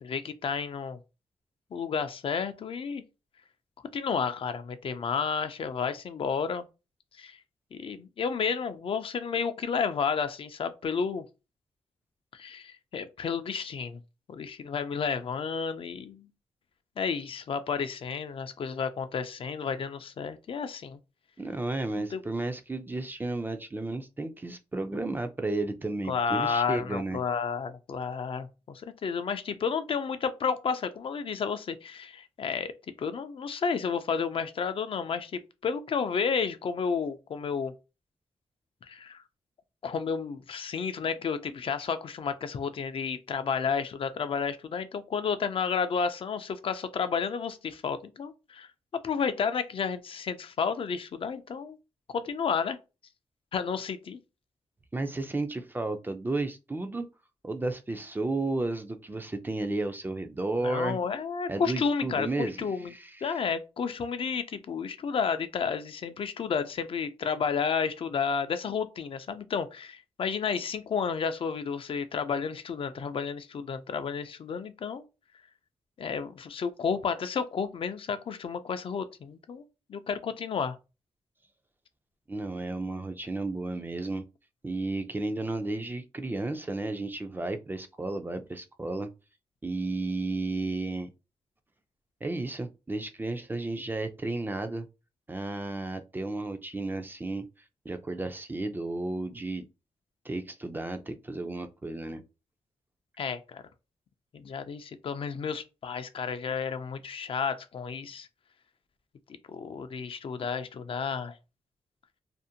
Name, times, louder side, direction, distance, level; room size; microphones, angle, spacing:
voice 1, 0.0-1.0 1.7-3.0 3.9-6.7 7.2-7.4 7.7-11.3 12.3-14.0 14.3-16.3 17.0-21.0 22.1-22.2 26.1-32.7 33.0-37.7 38.9-39.2 39.8-48.7 49.0-51.8 52.1-52.8 53.5-54.2 60.6-62.9 63.2-75.0 76.0-80.8 103.2-103.6 104.3-108.3 109.5-111.4, left 6 dB, 50° left, 0.4 m, -31 dB
voice 2, 21.4-27.2 54.9-57.1 57.4-61.0 61.5-63.3 82.3-84.2 84.6-89.1 89.6-91.1 92.2-94.9 95.3-97.4 97.9-99.7 100.2-102.2, right 2 dB, 15° right, 0.3 m, -33 dB
2.5 x 2.1 x 2.7 m
cardioid pair, 80°, 12 cm